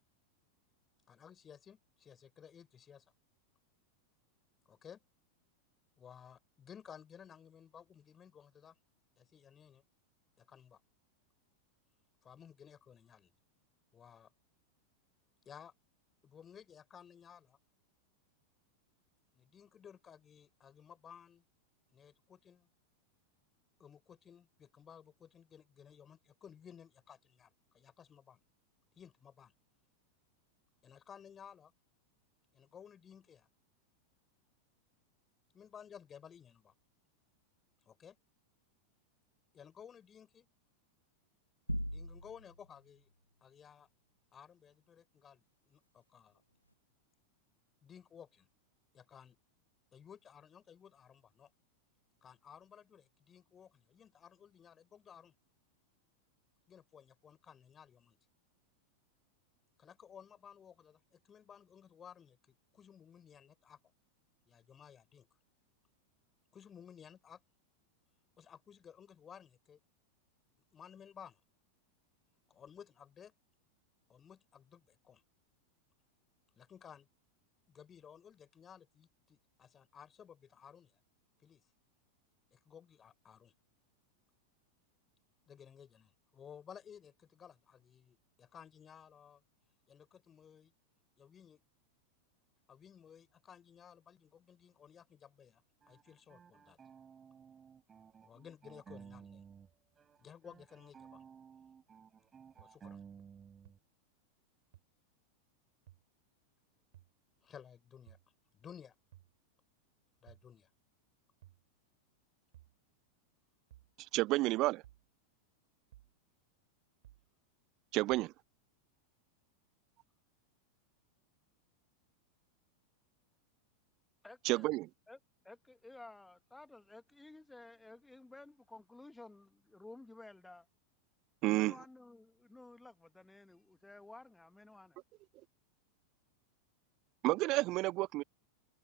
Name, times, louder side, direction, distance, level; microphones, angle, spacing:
voice 1, 1.1-3.0 4.7-5.0 6.0-8.8 9.2-9.8 10.4-10.8 12.2-13.3 13.9-14.3 15.5-15.7 16.2-17.6 19.3-21.4 21.9-22.7 23.8-28.4 29.0-29.5 30.8-31.7 32.5-33.5 35.5-36.7 37.9-38.2 39.5-40.5 41.9-43.1 43.4-43.9 44.3-46.4 47.8-48.5 48.9-49.4 49.9-51.5 52.2-55.3 56.7-58.2 59.8-63.8 64.5-65.3 66.5-67.4 68.4-69.8 70.7-71.4 72.5-73.3 74.1-75.2 76.6-77.1 77.7-80.9 81.4-81.6 82.5-83.5 85.5-89.4 89.9-90.7 91.2-91.6 92.7-95.6 95.9-96.8 98.2-99.4 100.2-101.2 102.5-103.0 107.4-108.2 108.5-108.9 110.2-110.7, left 8 dB, 25° left, 7.6 m, -56 dB
sound 1, 41.7-42.7, equal, 90° left, 0.7 m, -38 dB
sound 2, 95.8-99.7 100.0-103.8, right 7 dB, 20° right, 5.8 m, -56 dB
sound 3, 102.6-102.7 103.6-103.7 104.7-104.8 105.9-106.0 106.9-107.1 108.1-108.3 109.1-109.3 110.3-110.5 111.4-111.6 112.5-112.8 113.7-113.9 114.8-115.1 115.9-116.1 117.0-117.3 118.1-118.3, right 14 dB, 55° right, 5.6 m, -58 dB
voice 2, 114.1-114.8 117.9-118.3 124.4-124.9 131.4-131.7 137.2-138.2, right 19 dB, 40° right, 0.4 m, -30 dB
voice 3, 124.2-124.7 125.1-125.2 125.4-130.7 131.4-135.0, left 2 dB, 5° left, 2.0 m, -54 dB
figure-of-eight pair, 90°, 0 cm